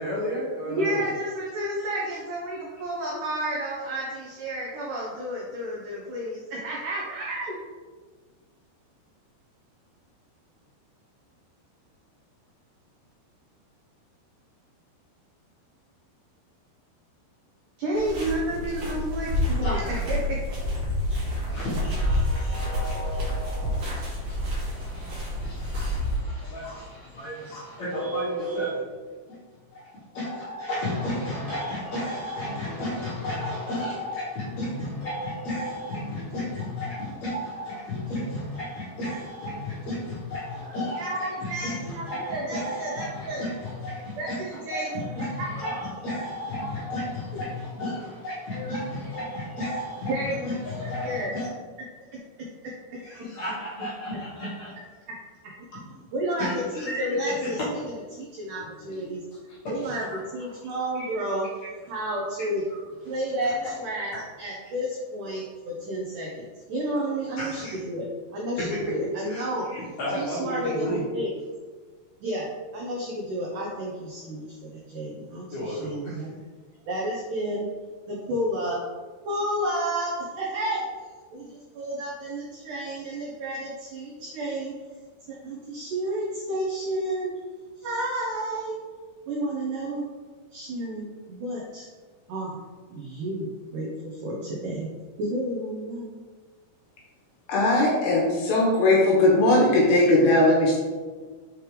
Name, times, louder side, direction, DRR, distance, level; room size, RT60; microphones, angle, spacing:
voice 1, 0.0-1.1 19.6-20.0 21.1-28.9 29.3-29.4 29.7-51.5 52.9-54.7 55.7-55.9 56.4-57.7 58.9-59.1 59.5-60.2 60.6-61.1 62.7-62.8 63.4-63.7 64.1-64.2 67.4-67.8 68.6-71.1 75.5-76.3, left 1 dB, 60° left, -8 dB, 2.0 m, -33 dB
voice 2, 0.7-7.6 17.8-20.4 40.7-43.5 44.2-45.0 45.4-45.8 50.1-51.3 56.1-56.5 56.8-57.6 57.9-59.2 59.7-60.1 60.3-61.4 61.9-62.6 63.1-64.1 64.4-67.6 67.9-68.7 68.9-69.6 70.2-71.3 72.2-72.5 72.7-76.3 76.9-77.7 78.1-78.8 79.2-84.7 85.3-87.3 87.8-88.8 89.3-90.1 90.5-91.9 92.3-92.6 92.9-94.9 95.2-96.1, right 1 dB, 90° right, -3 dB, 1.8 m, -31 dB
sound 1, 17.9-26.2, left 1 dB, 50° right, 2.0 m, -28 dB
voice 3, 97.5-100.8, left 2 dB, 75° left, -2 dB, 2.4 m, -19 dB
6.4 x 4.7 x 3.3 m, 1.4 s
omnidirectional pair, 4.8 m